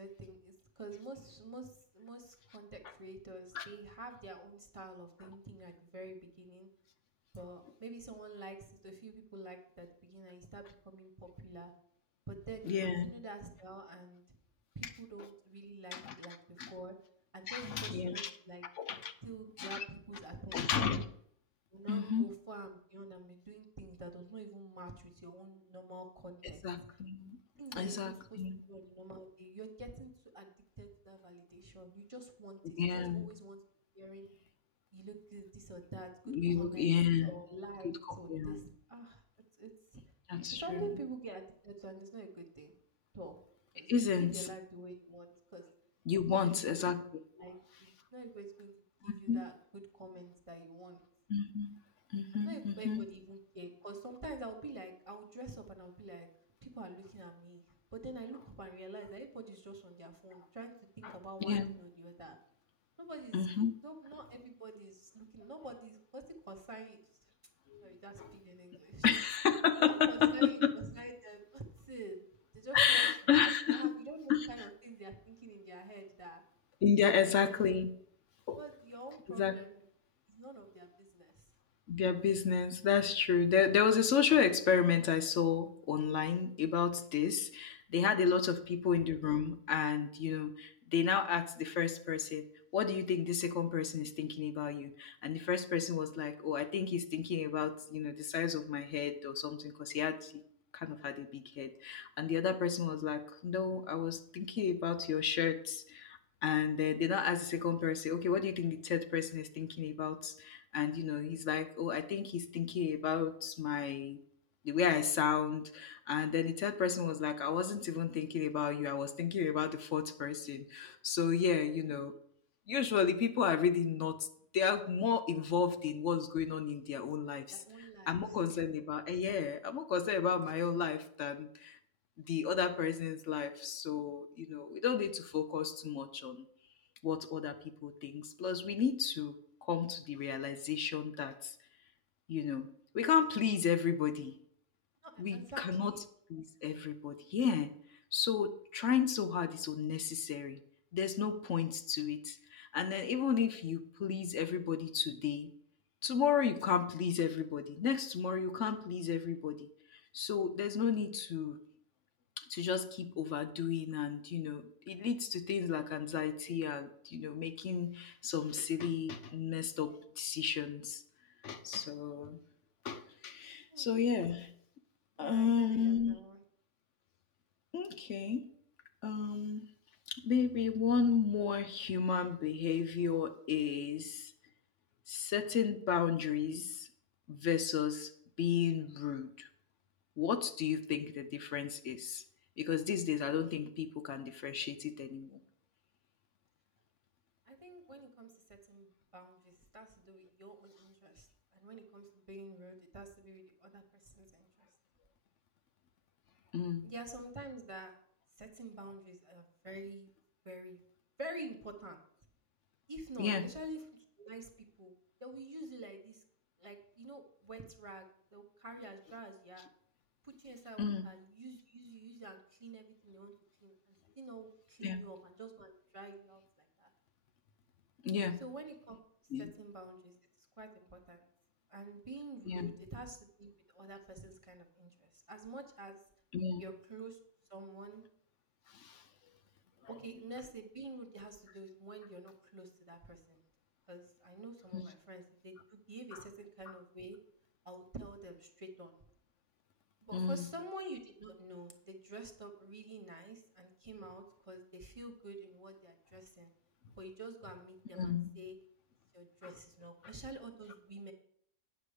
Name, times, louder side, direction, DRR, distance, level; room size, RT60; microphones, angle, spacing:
voice 1, 0.0-6.7 7.3-11.7 12.3-14.4 14.7-17.0 17.3-18.7 19.2-21.0 21.7-26.9 27.6-30.5 30.8-33.6 33.9-34.3 34.9-39.2 39.6-40.0 40.5-42.8 43.1-43.4 43.7-45.6 46.3-46.9 47.4-48.7 49.0-51.0 52.3-56.3 56.6-57.6 57.9-62.4 63.0-63.4 63.8-67.0 67.8-69.1 69.8-72.2 72.5-73.1 73.4-76.4 77.2-77.6 78.5-79.8 80.3-81.4 121.8-122.2 127.5-128.4 145.0-146.0 173.7-173.9 175.2-176.4 197.5-201.3 201.5-204.5 206.8-208.0 208.4-210.1 210.4-210.8 211.2-212.0 212.9-214.5 214.8-214.9 215.2-216.2 216.6-219.7 220.2-223.3 223.6-226.9 228.4-229.0 229.4-230.1 230.6-231.3 231.7-236.0 236.6-237.2 237.5-238.0 239.9-243.4 243.9-247.2 247.6-249.0 250.0-256.5 257.0-258.6 259.1-261.1, right 2 dB, 30° right, 3 dB, 0.9 m, -48 dB
voice 2, 12.6-13.1 15.9-16.1 16.6-16.7 17.5-18.3 18.8-19.1 19.6-19.8 20.5-21.0 21.9-22.3 26.6-27.4 27.7-28.6 32.8-33.3 36.3-37.3 37.8-38.6 40.3-40.9 43.9-44.5 46.1-47.0 49.0-49.4 51.3-51.8 52.1-53.0 61.0-61.7 63.3-63.7 67.7-67.8 68.2-68.3 69.0-70.7 72.7-73.9 74.3-74.5 76.8-77.9 78.5-78.6 79.3-79.5 81.9-92.4 92.7-100.4 100.7-114.2 114.6-122.1 122.7-124.3 124.5-131.8 132.3-136.4 137.0-139.4 139.6-141.5 142.3-142.7 142.9-144.4 145.2-145.9 146.3-147.7 148.1-150.6 150.9-155.5 156.0-161.6 162.4-171.0 171.4-172.4 172.8-174.5 175.2-176.2 177.7-178.5 179.0-179.7 180.1-184.3 185.1-186.9 187.3-188.1 188.4-189.5 190.2-192.2 192.6-195.4 206.5-206.9 213.2-213.5 220.8-221.0 224.8-225.0 228.0-228.4 229.3-229.5 232.5-232.7 236.3-236.6 238.7-239.0 244.7-244.8 246.1-246.2 250.1-250.5 257.9-258.3 259.4-259.5, left 7 dB, 70° left, 10 dB, 1.0 m, -33 dB
9.2 x 6.7 x 4.9 m, 0.66 s
omnidirectional pair, 1.3 m